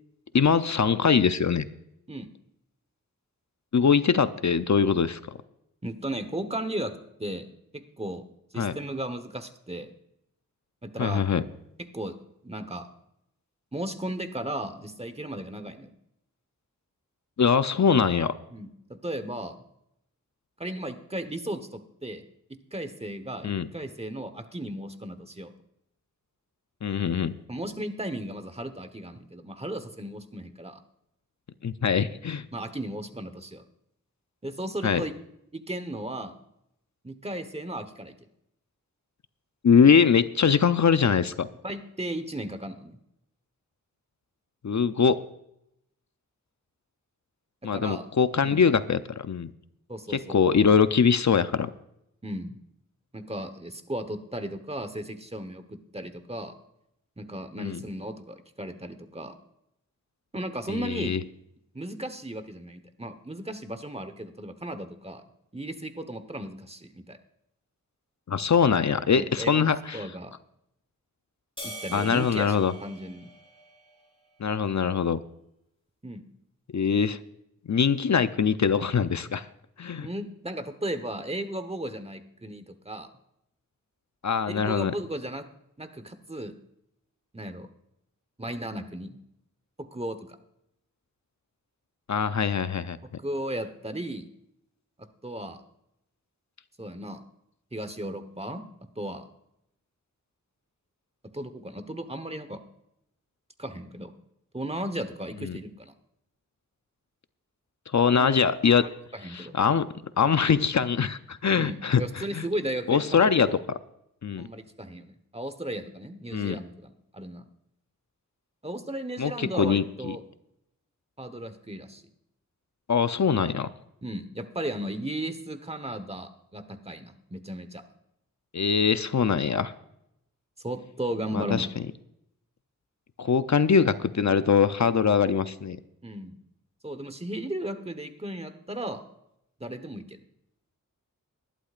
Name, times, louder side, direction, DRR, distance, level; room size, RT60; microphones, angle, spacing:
voice 1, 0.3-1.6 3.7-5.2 8.6-8.8 11.0-11.4 17.4-18.3 23.4-23.7 26.8-27.4 31.6-32.4 34.8-35.0 39.6-41.5 44.6-45.2 47.6-49.5 50.1-51.7 57.6-57.8 60.7-61.2 68.3-70.1 71.9-72.7 74.4-75.2 76.7-77.2 77.7-79.4 79.8-80.1 84.2-84.9 92.1-93.0 105.4-105.6 107.9-108.8 109.3-112.4 112.9-113.8 114.2-114.5 116.3-116.6 119.2-120.2 122.9-123.7 128.5-129.7 131.3-131.7 133.2-135.8, left 6 dB, 60° left, 12 dB, 0.6 m, -23 dB
voice 2, 5.8-6.9 7.2-7.5 7.7-8.2 8.5-9.9 10.8-11.2 11.9-12.1 12.4-12.9 13.7-15.9 18.5-19.6 20.6-22.2 22.7-25.5 27.5-30.8 32.5-33.6 34.4-35.1 35.5-36.3 37.0-38.2 41.6-43.0 47.7-48.1 48.4-48.6 49.9-50.4 52.2-52.6 53.1-56.5 57.2-59.3 60.3-61.2 61.7-65.2 65.5-67.2 69.1-70.3 71.6-73.3 76.0-76.2 80.0-83.1 84.5-85.5 85.8-86.5 87.3-87.7 88.4-89.2 89.9-90.4 93.2-94.3 95.2-95.6 96.8-97.2 97.7-98.6 99.0-99.2 101.3-102.6 103.6-104.1 104.5-105.9 108.1-108.4 109.1-109.5 111.6-113.6 114.4-117.4 118.6-120.2 121.2-122.1 124.0-127.8 130.6-131.7 136.0-136.4 136.8-139.0 139.6-140.2, right 1 dB, 20° right, 9 dB, 1.1 m, -35 dB
sound 1, 71.6-74.2, right 1 dB, 15° left, 4.6 m, -43 dB
20.0 x 11.5 x 2.5 m, 0.79 s
wide cardioid pair, 80°, 33 cm